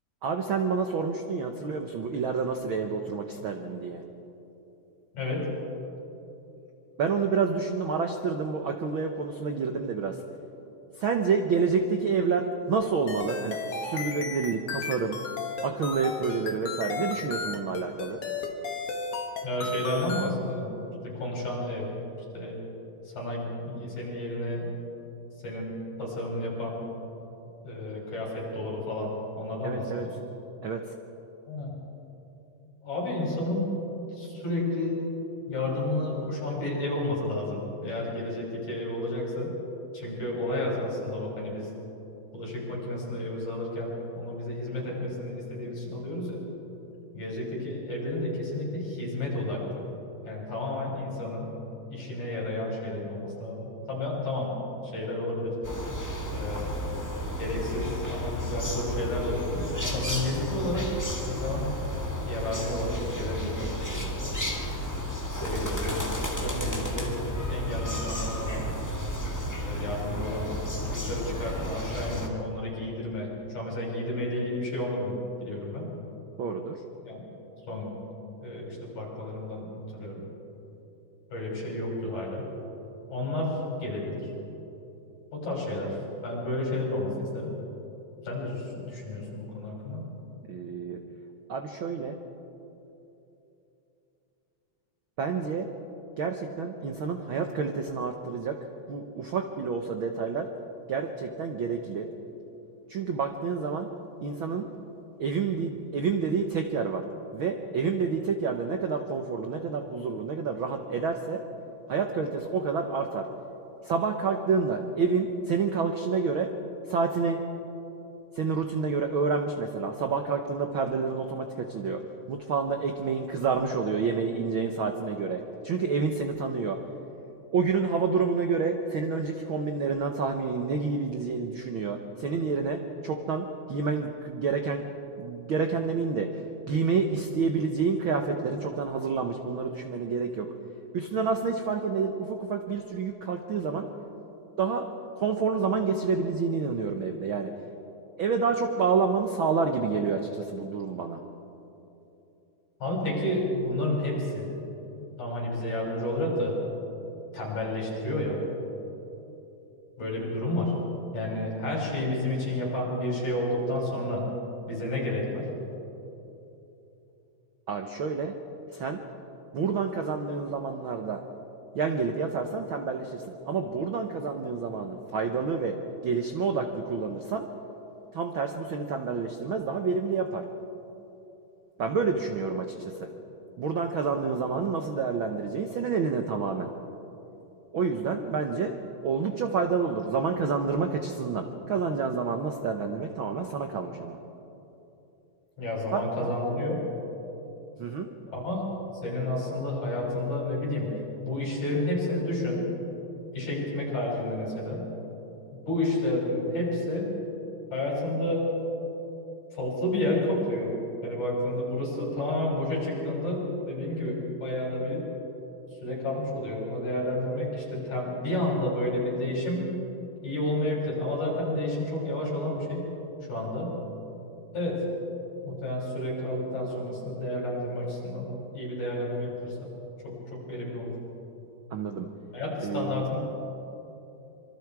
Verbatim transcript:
Abi sen bana sormuştun ya, hatırlıyor musun? Bu ileride nasıl bir evde oturmak isterdin diye. Evet. Ben onu biraz düşündüm, araştırdım. Bu akıllı ev konusuna girdim de biraz. Sence gelecekteki evler nasıl olmalı? Hani sürdürülebilirlik, tasarım, akıllı ev projeleri vesaire. Ne düşünüyorsun bununla alakalı? Ya şeylerden mi bahsedelim? İşte konuşan ev, işte sana senin yerine senin tasarımını yapan e, kıyafet dolabı falan. Onlardan Evet, evet. bahsediyorsun. Evet. Ha. Abi insanın sürekli yardımına koşan bir ev olması lazım. Eğer gelecekteki ev olacaksa. Çünkü olay aslında o. Hani biz bulaşık makinesini evimize alırken onu bize hizmet etmesini istediğimiz için alıyoruz ya. Gelecekteki evlerin de kesinlikle hizmet odaklı. Yani tamamen insanın işine yarayan şeylerin olması lazım. Tabii tamam şeyler olabilir. Ee, gereksiz ama cart şeyler de olabilir. Ama öncelikli olarak insana yararlı olacak şeyler olması gerekiyor. En yanlış insanlara yardımcı olmak, dışarı çıkartma, aşağı indirme, onları giydirme. Şu an mesela giydirme ile ilgili bir şey olmadı biliyorum ben. Doğrudur. Yani son e, işte bakmalarımdan hatırlıyorum. Öyle bir şey yoktu hala. Onlar gelebilir. O tarz şeyler. Ben böyle şeyler olmasını isterim. Sen ne düş- düşünüyorsun bu konu hakkında? Ee, Abi şöyle, bence gerçekten insanın hayat kalitesini arttıracak bu ufak bile olsa detaylar gerçekten gerekli. Çünkü baktığın zaman insanın evim, evim dediği tek yer var. Ve evim dediği tek yerde ne kadar konforlu, ne kadar huzurlu, ne kadar rahat ederse hayat kalitesi o kadar artar. Sabah kalktığında evin senin kalkışına göre saatine, senin rutinine göre öğrenmiş mesela. Sabah kalktığında perdelerin otomatik açılıyor. Mutfağında ekmeğin kızarmış oluyor yemeği ineceğin saatine göre. Çünkü evin seni tanıyor. O günün hava durumuna göre senin önceki kombinlerinden tahmini ne giyebileceğini düşünüyor. Senin yerine çoktan giymen gereken, gereken demeyeyim de giymeyi isteyebileceğin kıyafetlerin çoktan hazırlanmış. Bunları düşünmene gerek yok. Üstünden aslında hiç fark etmeden ufak ufak bir sürü yük kalktığı zaman daha konforlu zaman geçirebileceğine inanıyorum evde. Yani eve daha çok bağlanmanı sağlar gibi geliyor açıkçası bu durum bana. Abi peki bunların hepsi tam hani bize yardımcı olacak da tembelleştiriyor ya. Böyle bir durum var. Yani her şeyi bizim için yapan bir şey olduktan sonra bize ne gerek var? Abi şöyle, sen buradan kazandığın zamanlarda yan gelip yatarsan tembelleşirsin. Ama buradan kazandığın zamanı faydalı ve gelişime odaklı kullanırsan tam tersi bu seni tembelleştirmez, daha verimli yapar. Ben böyle düşünüyorum açıkçası. Buradan kazandığın zamanı nasıl değerlendireceğin senin eline tamamen. O yüzden bence oldukça faydalı olur. Zaman kazandırmak açısından. Kazanacağın zamanı nasıl değerlendirmek tamamen sana kalmış ama. Ya Ha? zaman kazandırıyor. Hı hı. Ama senin aslında hayatında ne bileyim bu işlerin hepsini düşün. İşe gitmek haricinde mesela. Bu işlerin hepsi hayatında fazla bir yer kaplıyor. Hani baktığında burası tamamen boşa çıktığında dediğim gibi bayağı da bir süre kalmış oluyor. Bunu değerlendirmek işte tem, bir anda böyle bir değişim iyi olmayabilir. Ama zaten değişim çok yavaş olan bir şey şu anda. Evet. Muhtemelen süre kaldıktan sonrasında değerlendirme açısından iyi bir değerlendirme yapılırsa çok çok verimli olur. Anladım. Hayat Ee, standartını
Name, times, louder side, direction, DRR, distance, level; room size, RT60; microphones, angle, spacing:
voice 1, 0.2-4.0 7.0-10.2 11.0-15.2 15.6-18.2 29.6-30.1 30.6-30.8 76.4-76.8 90.5-91.0 91.5-92.2 95.2-95.7 96.2-98.6 98.9-100.5 100.9-102.1 102.9-103.9 104.2-104.7 105.2-107.0 107.3-111.4 111.9-113.3 113.8-116.5 116.9-117.4 118.3-122.0 122.3-126.8 127.5-134.9 135.2-136.4 136.7-140.5 140.9-143.9 144.6-144.9 145.2-147.5 148.2-151.2 167.7-168.4 168.7-169.0 169.5-171.2 171.7-177.5 178.1-180.5 181.8-183.1 183.6-186.7 187.7-188.7 189.0-194.2 195.9-196.3 197.8-198.1 231.7-232.1 232.6-233.0, right 5 dB, 65° right, 5 dB, 1.2 m, -28 dB
voice 2, 5.1-5.5 19.4-20.7 21.0-21.9 22.3-22.6 23.0-24.7 25.4-26.8 27.6-30.1 31.5-31.7 32.8-33.7 34.1-35.0 35.5-39.5 39.9-41.7 42.3-46.4 47.1-49.8 50.2-51.5 51.9-54.6 54.8-55.5 56.3-56.7 57.4-60.9 61.3-61.7 62.2-64.4 65.4-66.1 66.4-67.2 67.5-68.6 69.6-70.5 70.8-75.9 77.0-77.2 77.7-77.9 78.4-80.2 81.3-82.5 83.1-84.3 85.3-86.0 86.2-87.5 88.2-90.0 152.8-154.5 155.2-156.5 157.3-158.4 160.0-160.7 161.1-164.2 164.7-165.5 195.6-196.8 198.3-198.6 199.0-202.6 203.3-204.8 205.7-207.1 207.7-208.5 209.5-210.7 211.0-215.1 215.8-219.7 220.2-222.8 223.3-223.7 224.5-224.8 225.4-229.7 230.0-230.9 232.3-233.2, left 1 dB, 70° left, -3 dB, 8.0 m, -31 dB
sound 1, 13.1-20.3, left 4 dB, 50° left, 2.5 m, -34 dB
sound 2, 55.6-72.3, equal, 10° left, 1.3 m, -32 dB
26.0 x 24.5 x 4.8 m, 3.0 s
omnidirectional pair, 3.6 m